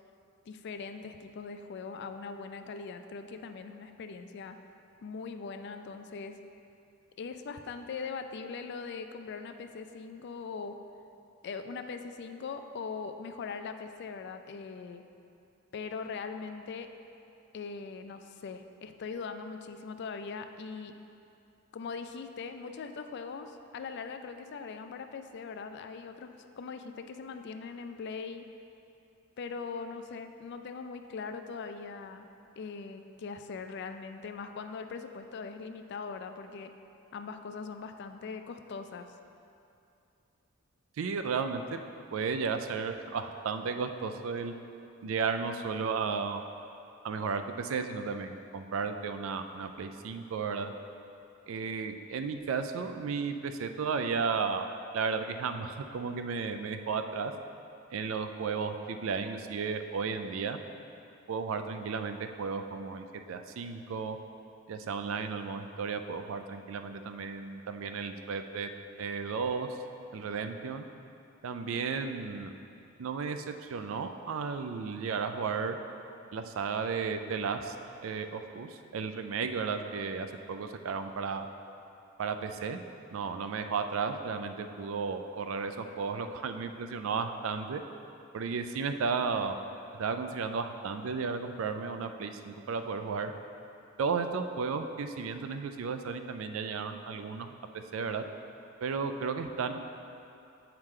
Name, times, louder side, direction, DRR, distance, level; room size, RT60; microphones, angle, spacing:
voice 1, 0.5-4.6 5.0-6.4 7.2-10.8 11.4-15.0 15.7-16.9 17.5-20.9 21.7-28.5 29.4-32.3 32.6-36.7 37.1-39.1, left 5 dB, 55° left, 8 dB, 0.3 m, -41 dB
voice 2, 41.0-41.8 42.1-44.5 45.0-46.4 47.0-50.7 51.5-54.7 54.9-57.3 57.9-60.6 61.3-64.2 64.7-68.7 69.0-69.7 70.1-70.8 71.4-72.5 73.0-75.8 76.3-77.8 78.0-81.5 82.2-82.8 83.1-87.8 88.3-89.6 90.0-93.3 94.0-97.5 97.9-98.2 98.8-99.8, right 5 dB, 70° right, 8 dB, 0.4 m, -34 dB
7.6 x 4.7 x 3.7 m, 2.7 s
head